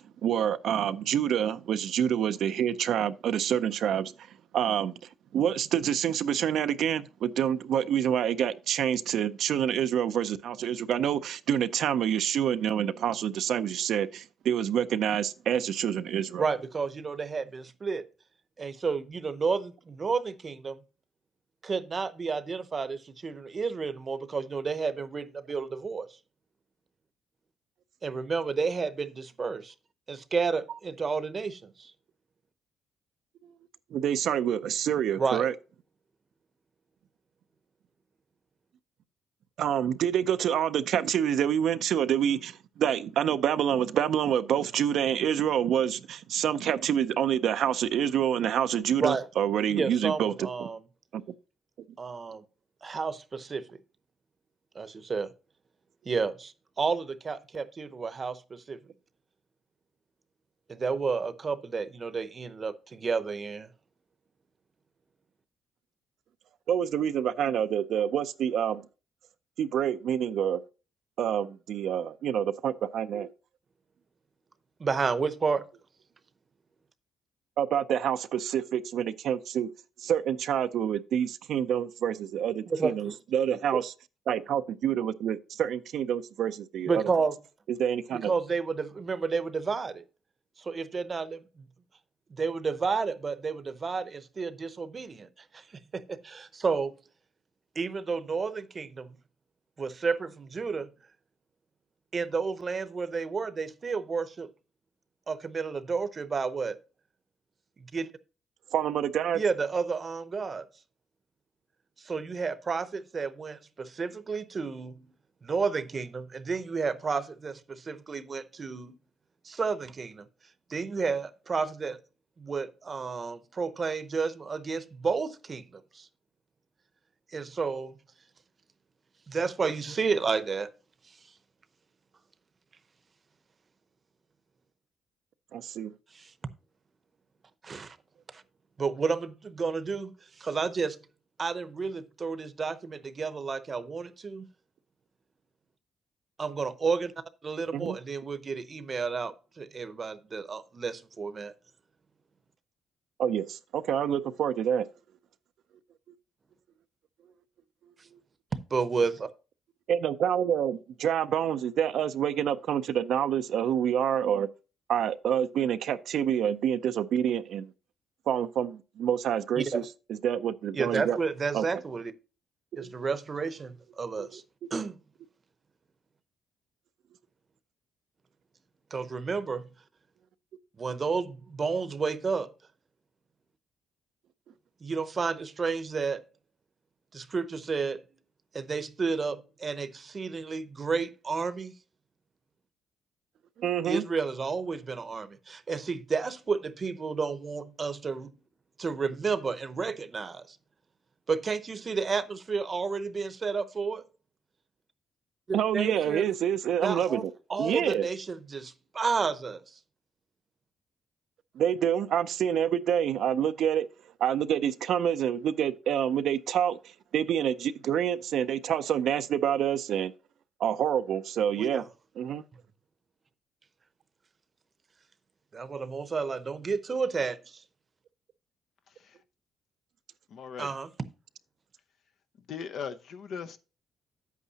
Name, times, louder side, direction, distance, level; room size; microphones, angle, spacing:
voice 1, 0.2-4.1 4.5-4.9 5.3-16.4 33.4-33.5 33.9-35.5 39.6-50.7 51.1-51.2 66.7-68.9 69.6-70.6 71.2-73.3 77.6-79.7 80.0-83.9 84.3-87.0 87.7-88.3 108.7-109.4 135.5-135.9 147.7-148.0 153.2-154.9 159.9-164.5 164.9-167.7 168.3-169.8 170.2-171.2 171.5-171.6 172.7-172.9 174.2-174.4 193.6-194.0 205.5-207.3 207.6-208.1 211.6-213.9 214.2-216.8 217.1-220.1 220.6-221.8 222.2-222.4, right 9 dB, 70° right, 0.5 m, -27 dB
voice 2, 16.4-18.0 18.6-20.8 21.6-26.2 28.0-29.7 30.1-31.9 35.2-35.5 49.0-49.2 49.7-50.8 52.0-52.4 52.8-53.8 54.7-55.3 56.1-58.8 60.7-63.7 74.8-75.7 82.7-83.2 83.5-83.8 86.9-87.4 88.1-90.0 90.6-91.6 92.4-95.3 95.5-95.6 95.9-96.9 97.7-99.2 99.8-100.9 102.1-104.5 105.3-106.8 107.9-108.1 109.3-110.7 112.0-115.0 115.4-118.9 119.4-120.3 120.7-122.0 122.4-126.1 127.3-128.0 129.3-130.7 136.1-136.3 137.6-138.0 138.3-138.4 138.8-141.0 141.4-144.5 146.4-147.1 147.4-151.5 158.5-159.3 169.6-169.8 170.7-172.1 172.8-174.4 174.7-175.0 178.9-179.7 180.8-182.5 184.8-186.2 187.1-188.0 188.5-191.7 193.8-198.3 198.8-200.6 201.3-204.0 205.5-206.2 206.8-207.2 207.5-209.8 221.6-221.9 225.5-227.6 230.6-230.9, right 5 dB, 40° right, 0.8 m, -31 dB
voice 3, 230.3-230.7 232.5-233.6, left 6 dB, 65° left, 0.7 m, -39 dB
9.2 x 8.3 x 2.8 m
cardioid pair, 90°, 0 cm